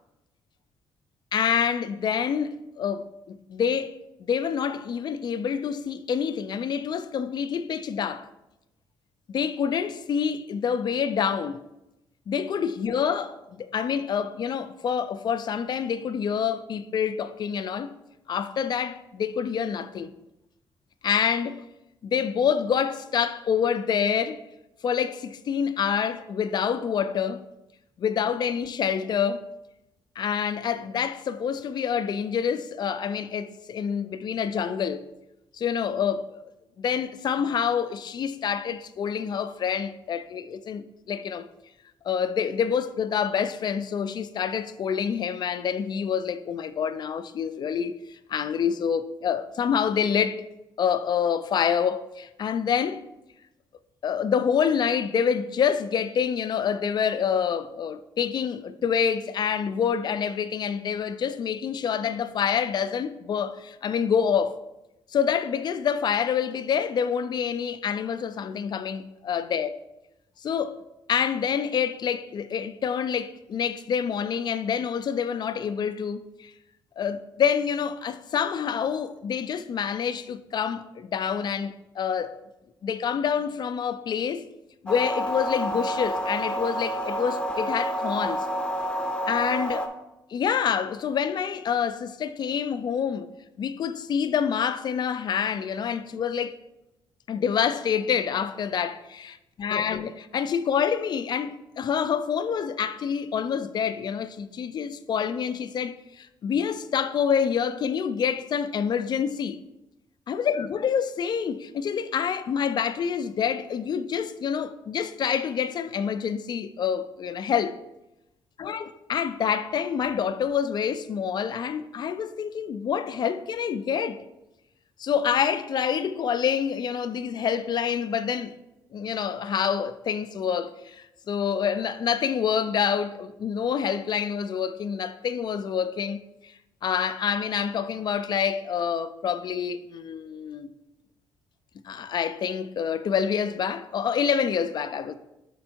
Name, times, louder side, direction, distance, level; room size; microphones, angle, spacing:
voice 1, 1.3-8.2 9.3-11.6 12.3-17.9 18.3-20.1 21.0-21.6 22.0-24.4 24.8-27.5 28.0-29.4 30.2-35.1 35.5-36.5 36.8-41.5 42.0-50.4 50.8-53.0 54.0-64.6 65.1-69.7 70.4-70.8 71.1-76.5 77.0-82.4 82.8-84.4 84.8-88.5 89.3-89.9 90.3-93.3 93.6-96.6 97.3-99.3 99.6-109.6 110.3-117.8 118.6-124.2 125.0-128.6 128.9-136.5 136.8-140.7 141.8-145.1, left 7 dB, 50° left, 0.4 m, -27 dB
sound 1, 84.9-89.9, equal, 10° left, 0.8 m, -29 dB
5.3 x 4.4 x 4.3 m
cardioid pair, 100°, 9 cm